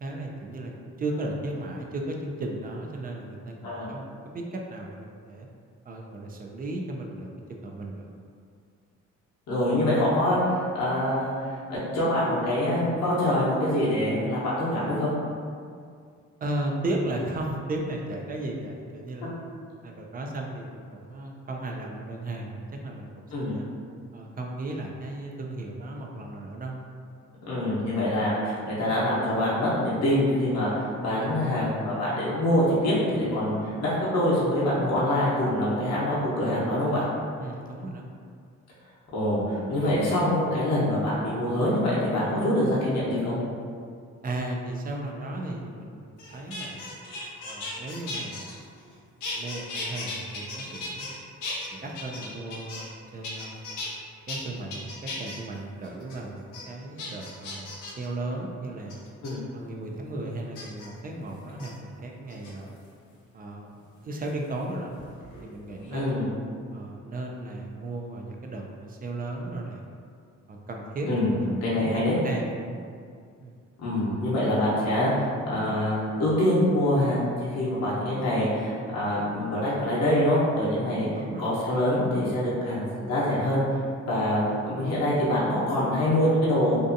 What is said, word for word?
Cái này, kiểu như là, chưa có định hướng mãi, chưa có chương trình đó, cho nên là mình đang còn À. không có biết cách nào mà để có thể, ờ, gọi là, xử lý cho mình được cái trường hợp mình nữa. Rồi như vậy họ có, ờ, ờ, cho bạn một cái, a, voucher hay một cái gì để làm bạn thông cảm hay không? Ờ, tiếc là không, tiếc là chả có gì cả, kiểu như là, làm việc đó xong thì mình cũng, ơ, không hài lòng về đơn hàng và chắc là mình cũng sẽ, Ừm. ờ, không ghé lại cái thương hiệu đó một lần nào nữa đâu. Ừm, như vậy là người ta đã làm cho bạn mất niềm tin khi mà bán hàng mà bạn đến mua trực tiếp thì lại còn đắt gấp đôi so với bạn mua online cùng là một cái hãng đó, cùng cửa hàng đó, đúng không bạn? Ừm, đúng rồi đó. Ồ, như vậy sau cái lần mà bạn bị mua hớ như vậy thì bạn có rút được ra kinh nghiệm gì không? À, thì sau lần đó thì mình thấy là, ờ, nếu như mà mua một đơn hàng thì nó sẽ sẽ đắt hơn là mua trên, ơ, các thương mại điện các sàn thương mại điện tử vào những cái đợt, ờ, sale lớn như là, Ừm. ờ, ngày mười tháng mười hay là ngày mười một tháng một á, hay là các ngày, ờ, ờ, thứ Sáu đen tối đồ đó. Thì mình nghĩ là, Ừm. ờ, nên là mua vào những cái đợt mà sale lớn rồi là, ờ, cần thiết Ừm, thì cái này hay mới đấy. rút ra. Ừm. Ừm, như vậy là bạn sẽ, ờ, ưu tiên mua hàng chỉ khi mà vào những cái ngày, à, Black Friday, đúng không? Rồi những ngày Đúng rồi. có sale lớn thì sẽ được hàng giá rẻ hơn. Và, ừm, hiện nay thì bạn có còn hay mua những cái đồ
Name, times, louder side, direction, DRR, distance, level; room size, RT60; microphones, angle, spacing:
voice 1, 0.0-5.5 5.9-8.1 16.4-19.3 19.8-23.1 23.5-23.6 24.1-26.8 37.4-38.1 44.2-46.8 47.4-48.6 49.3-51.2 51.7-53.6 54.3-59.0 59.5-62.7 63.3-65.0 65.4-66.1 66.7-69.8 70.5-71.1 71.4-72.7 73.4-73.5 80.8-81.5, right 2 dB, 30° right, 1 dB, 0.4 m, -35 dB
voice 2, 9.5-15.1 19.2-19.3 23.3-23.6 27.5-37.1 39.1-43.4 59.2-59.4 65.9-66.3 71.1-71.3 71.6-72.2 73.8-81.1 81.4-83.6 84.1-86.8, left 1 dB, 60° left, -8 dB, 0.8 m, -25 dB
sound 1, 46.2-48.9 49.2-51.1 51.4-53.0 53.2-53.9 54.3-54.4 54.7-55.4 55.8-56.2 56.5-56.6 57.0-58.1 58.9-59.3 60.5-60.9 61.5-61.7 62.3-62.9 64.3-65.5 65.7-66.1, left 2 dB, 90° left, 0.7 m, -37 dB
2.6 x 2.3 x 2.5 m, 2.2 s
cardioid pair, 90°, 30 cm